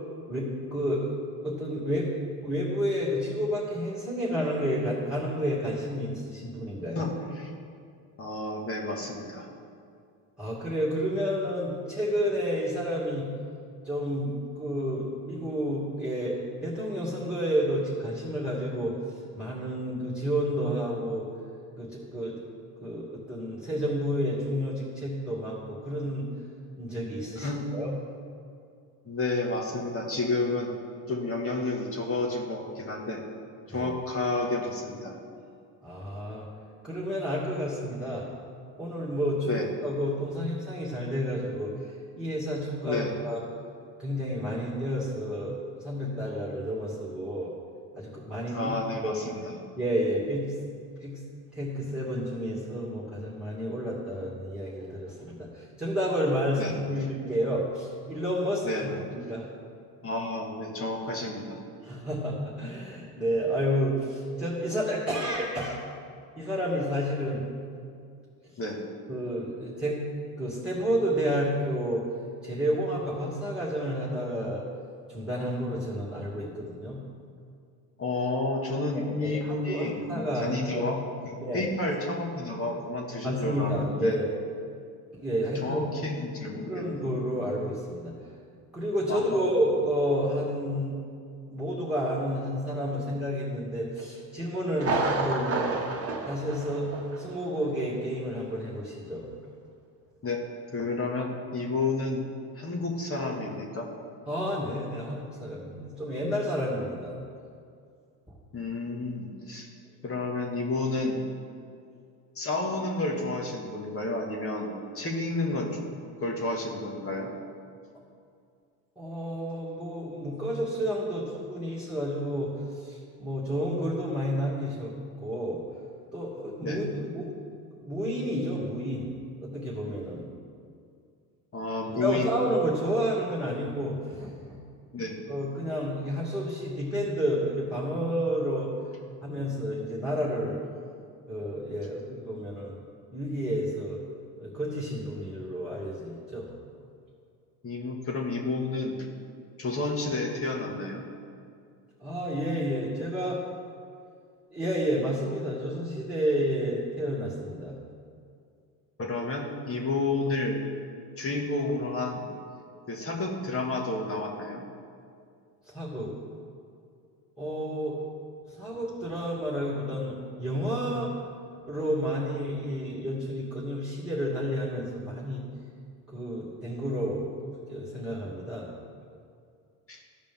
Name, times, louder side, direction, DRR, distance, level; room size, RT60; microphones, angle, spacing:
voice 1, 0.3-1.1 1.4-2.1 2.4-7.1 10.4-13.3 13.8-21.3 21.8-22.4 22.8-26.3 26.8-28.0 33.7-33.9 35.8-36.5 36.8-38.2 38.8-43.4 44.0-47.5 47.9-48.7 49.0-49.1 49.8-50.5 51.0-51.2 51.5-59.5 61.8-65.8 66.4-67.4 69.1-70.0 70.4-72.1 72.4-74.6 75.1-77.0 78.9-80.9 81.4-81.7 83.2-84.2 85.1-85.8 86.7-88.1 88.7-91.0 91.5-95.6 96.3-99.3 104.3-107.2 119.0-125.6 126.1-127.3 127.8-129.1 129.4-130.2 131.9-134.6 135.3-138.7 139.2-140.6 141.3-142.8 143.1-144.0 144.4-146.5 152.0-153.4 154.5-157.7 165.7-166.1 167.4-168.0 168.5-171.1 171.7-175.4 176.1-177.4 177.7-178.7, equal, ahead, -8 dB, 2.5 m, -30 dB
voice 2, 7.0-7.5 8.2-9.5 27.4-27.7 29.1-30.7 31.1-33.2 33.7-35.2 39.5-39.7 42.9-43.1 48.5-49.6 56.6-56.7 58.6-59.0 60.0-61.6 68.6-68.8 78.0-81.0 81.2-84.1 85.6-87.1 89.1-89.4 100.2-100.4 100.7-102.3 102.6-103.9 108.5-109.7 110.0-111.2 112.4-115.8 116.2-117.3 126.6-126.8 131.5-132.3 134.9-135.2 147.6-149.0 149.6-151.0 159.0-160.6 161.2-162.2 162.9-164.6 179.9-180.0, left 2 dB, 30° left, 0 dB, 1.9 m, -31 dB
Thunder, 94.8-97.3 97.6-97.7 98.3-98.4, right 3 dB, 30° right, 1.3 m, -30 dB
15.0 x 5.1 x 3.6 m, 2.3 s
supercardioid pair, 90°, 44 cm